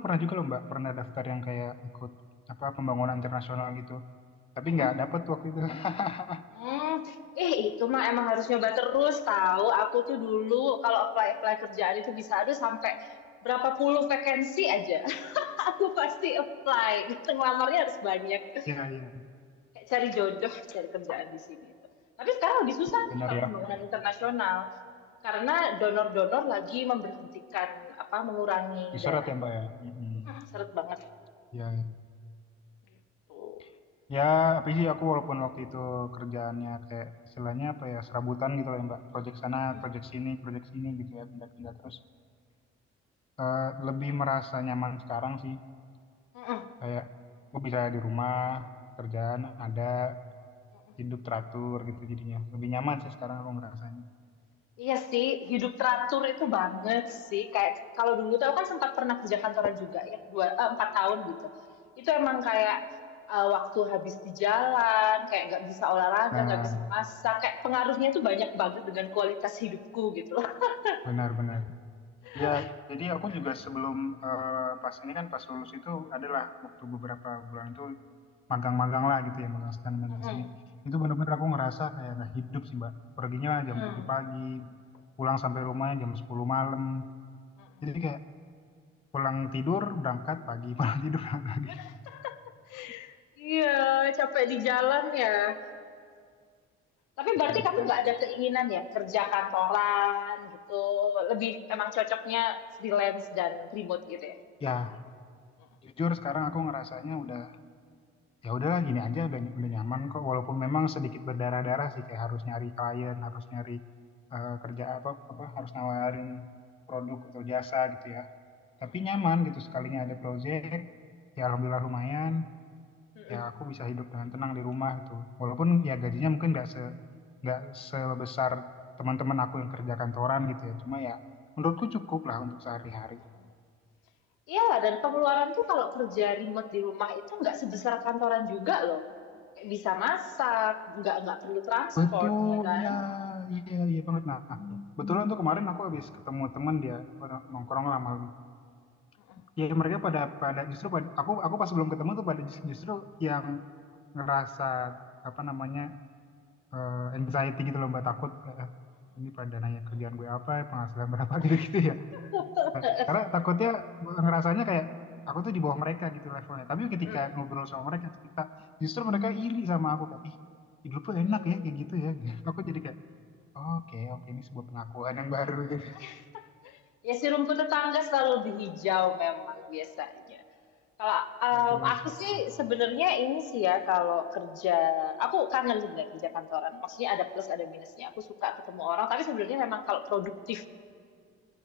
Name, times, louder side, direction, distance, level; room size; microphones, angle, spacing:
voice 1, 0.0-2.1 2.6-4.0 4.6-6.4 18.7-19.2 23.1-23.5 28.9-30.4 31.5-32.0 33.6-33.7 34.1-42.0 43.4-45.6 46.8-47.1 47.5-48.7 49.0-50.2 51.0-54.1 66.3-66.9 71.1-71.7 72.3-76.5 76.8-78.0 78.5-80.5 80.8-84.7 85.2-87.1 87.8-88.2 89.1-91.8 97.5-97.9 104.6-105.0 105.8-107.6 108.4-113.8 114.3-116.5 116.9-118.3 118.8-120.9 121.4-122.5 123.3-127.0 127.4-128.7 129.0-131.2 131.6-133.2 142.0-148.3 149.6-153.7 154.1-155.0 155.2-155.9 156.7-158.7 159.2-162.1 162.7-164.9 165.3-168.1 168.4-168.5 168.8-170.3 170.8-172.9 173.6-176.0 181.5-182.0, left 6 dB, 15° left, 0.5 m, -32 dB
voice 2, 6.6-13.1 13.4-18.7 19.8-21.6 22.2-24.7 25.2-29.3 30.3-31.0 33.3-33.6 46.3-46.7 54.8-61.4 62.0-62.9 63.3-71.0 72.2-72.6 80.1-80.5 83.8-84.1 91.7-92.4 92.7-95.6 97.2-104.4 123.2-123.4 134.5-139.0 139.6-143.0 162.3-163.1 167.0-167.3 176.0-176.5 177.0-180.4 181.0-190.7, left 12 dB, 60° left, 0.7 m, -29 dB
19.5 x 11.0 x 4.8 m
figure-of-eight pair, 40°, 35 cm